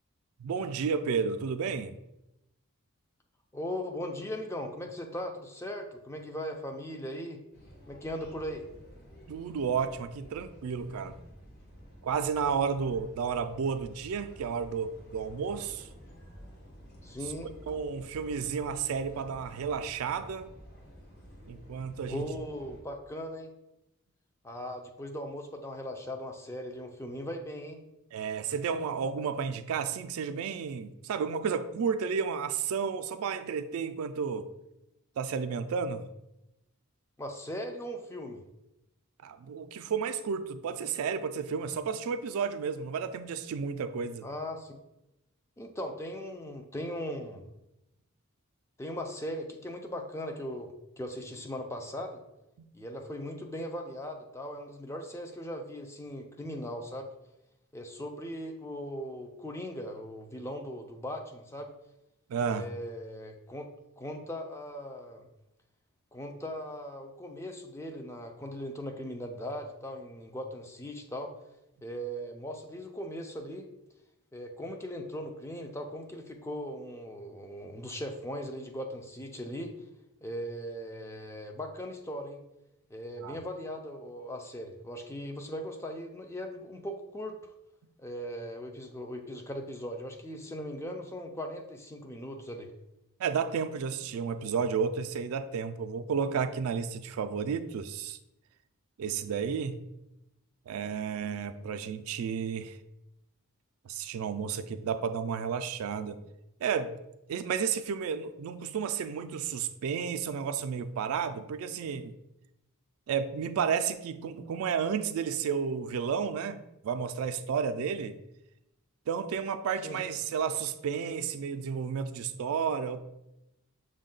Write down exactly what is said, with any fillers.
Bom dia, Pedro. Tudo bem? Ô, bom dia, amigão. Como é que você tá? Tudo certo? Como é que vai a família aí? Como é que anda por aí? Tudo ótimo aqui, tranquilo, cara. Quase na hora do, da hora boa do dia, que é a hora do, do almoço. Sim. Escolhi um filmezinho, uma série para dar uma relaxada, enquanto a gente. Ô, bacana, hein? Ah, depois do almoço pra dar uma relaxada, uma série ali, um filminho, vai bem, hein? É, você tem alguma, alguma para indicar, assim, que seja bem, sabe, alguma coisa curta ali, uma ação, só para entreter enquanto tá se alimentando? Uma série ou um filme? Ah, o que for mais curto, pode ser série, pode ser filme, é só para assistir um episódio mesmo, não vai dar tempo de assistir muita coisa. Ah, sim. Então, tem um, tem um, tem uma série aqui que é muito bacana que eu, que eu assisti semana passada e ela foi muito bem avaliada e tal. É uma das melhores séries que eu já vi, assim, criminal, sabe? É sobre o Coringa, o vilão do, do Batman, sabe? Ah, É, con- conta a, conta o começo dele, na, quando ele entrou na criminalidade e tal, em Gotham City e tal. É, mostra desde o começo ali, é, como que ele entrou no crime e tal, como que ele ficou um, um dos chefões ali de Gotham City ali. É, bacana história, hein? É bem avaliada o- a série. Eu acho que você vai gostar. E, e é um pouco curto, é, o episódio, o episódio, cada episódio. Eu acho que, se não me engano, são quarenta e cinco minutos ali. É, dá tempo de assistir um episódio ou outro, esse aí dá tempo. Eu vou colocar aqui na lista de favoritos, esse daí, é, pra gente assistir no almoço aqui, dá pra dar uma relaxada. É, esse- mas esse filme não costuma ser muito suspense, é um negócio meio parado, porque assim, é, me parece que como, como é antes dele ser o vilão, né? Vai mostrar a história dele. Então tem uma parte mais, Sim. sei lá, suspense, meio desenvolvimento de história.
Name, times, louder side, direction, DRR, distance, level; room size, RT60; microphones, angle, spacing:
voice 1, 0.4-2.0 9.3-11.2 12.0-15.9 17.7-20.5 21.5-22.3 28.1-34.5 35.2-36.1 39.2-44.3 52.6-52.7 62.3-62.7 83.2-83.4 93.2-98.2 99.0-99.8 100.7-102.8 103.9-106.2 106.6-106.9 107.3-112.1 113.1-118.2 119.1-123.0, right 6 dB, 75° right, 11 dB, 0.3 m, -32 dB
voice 2, 3.5-7.4 7.9-8.7 17.0-17.5 22.1-23.5 24.4-27.8 37.2-38.4 44.2-44.8 45.6-47.5 48.8-52.2 52.7-57.1 57.7-61.7 62.5-63.7 64.0-65.3 66.1-71.3 71.8-73.7 74.3-79.7 80.2-82.4 82.9-87.5 88.0-92.7 119.8-120.0, equal, 10° left, 3 dB, 0.4 m, -39 dB
sound 1, 7.5-22.8, equal, 45° left, 1.0 m, -51 dB
6.2 x 2.2 x 3.8 m, 0.90 s
head